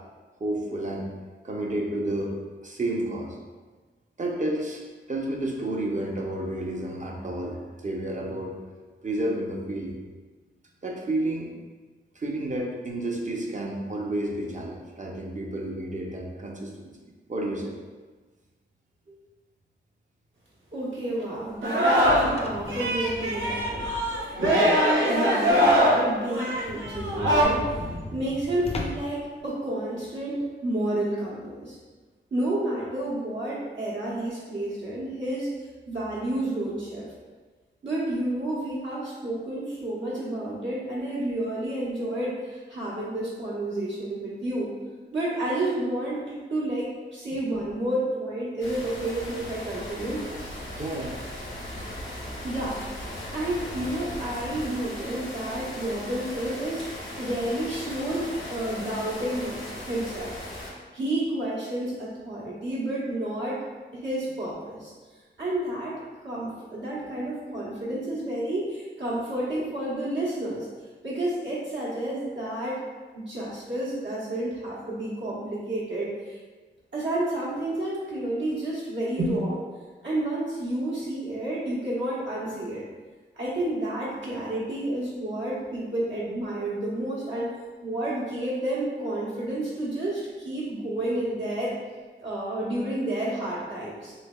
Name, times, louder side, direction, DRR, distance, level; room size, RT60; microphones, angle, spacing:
voice 1, 0.4-1.1 1.4-3.4 4.2-4.8 5.1-8.5 9.0-10.0 10.8-11.5 12.2-16.9 17.3-17.8 19.1-19.2 24.3-24.6 50.7-51.2 54.8-55.0 79.2-79.3, right 1 dB, 40° right, 0 dB, 0.6 m, -30 dB
voice 2, 20.7-24.8 25.1-31.8 32.3-35.5 35.9-37.1 37.8-44.7 45.1-50.5 52.4-52.8 53.3-56.8 57.2-60.3 60.9-63.7 63.9-64.9 65.4-66.0 66.2-70.7 71.0-72.8 73.1-76.4 76.9-79.6 80.0-82.8 83.3-87.5 87.8-91.7 92.2-94.1, right 1 dB, 70° right, -7 dB, 1.1 m, -30 dB
Singing, 21.6-22.4 22.7-27.4, equal, 90° right, 0.6 m, -22 dB
sound 1, 21.9-24.5 24.9-25.0 25.4-25.5 25.8-25.9 26.1-26.2 26.6-29.2, left 2 dB, 30° left, 0.4 m, -37 dB
sound 2, 48.6-60.7, left 1 dB, 90° left, 0.7 m, -38 dB
3.2 x 3.2 x 2.3 m, 1.4 s
wide cardioid pair, 70°, 20 cm